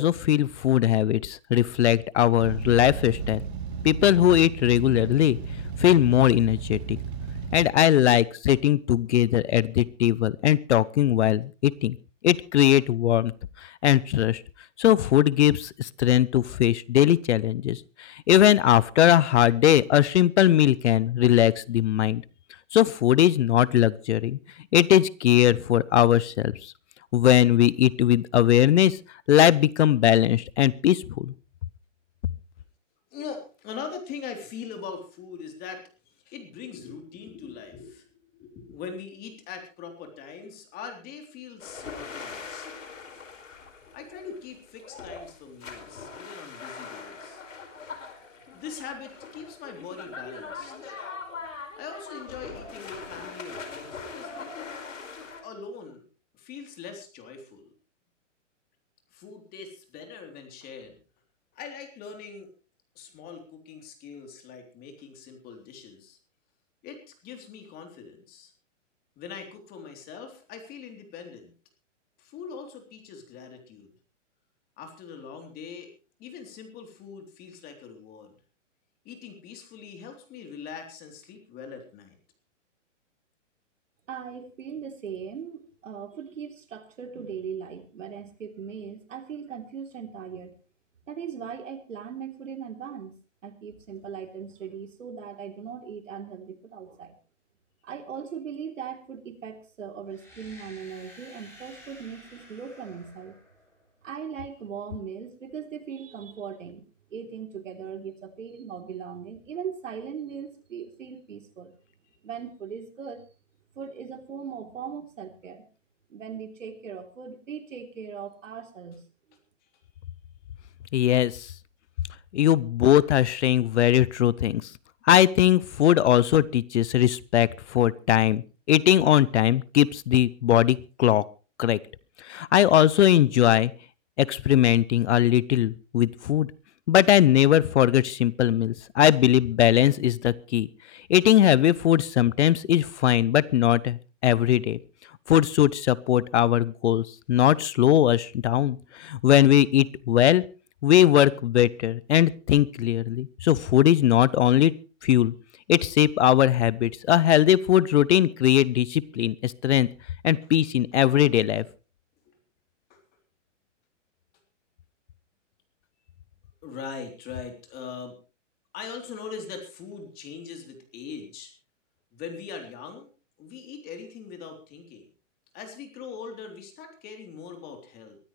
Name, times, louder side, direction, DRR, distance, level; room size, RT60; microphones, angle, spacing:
voice 1, 0.0-3.4 3.8-5.4 5.8-7.0 7.5-12.0 12.2-13.3 13.6-14.4 14.8-22.2 22.7-24.4 24.7-26.7 27.1-29.0 29.3-31.3 120.9-121.5 122.3-124.7 125.0-128.4 128.7-131.2 131.6-131.8 132.2-133.7 134.2-136.5 136.9-144.8 145.3-150.4 150.8-154.7 155.0-155.3 155.7-159.9 160.2-161.6, left 12 dB, 65° left, 22 dB, 0.7 m, -20 dB
sound 1, 2.4-7.7, right 5 dB, 55° right, 3.1 m, -33 dB
voice 2, 33.1-42.9 43.9-47.4 48.5-51.0 51.8-54.8 55.4-56.0 56.3-57.7 59.1-61.0 61.5-62.5 63.0-66.2 66.8-68.5 69.2-71.5 72.2-73.9 74.8-75.9 76.2-78.3 79.1-82.1 162.9-163.0 166.6-168.1 168.7-171.5 172.1-173.1 173.4-175.1 175.5-178.2, left 6 dB, 25° left, 5 dB, 3.5 m, -41 dB
sound 2, 41.6-55.4, left 5 dB, 85° left, 5.1 m, -41 dB
voice 3, 84.1-90.5 91.1-93.1 93.4-97.1 97.8-103.4 104.0-106.8 107.1-111.7 112.2-113.3 113.8-115.6 116.1-119.0, right 7 dB, 80° right, 5 dB, 3.5 m, -39 dB
sound 3, 100.1-104.0, left 1 dB, 5° left, 6.7 m, -51 dB
23.0 x 13.0 x 3.2 m, 0.34 s
hypercardioid pair, 150°, 37 cm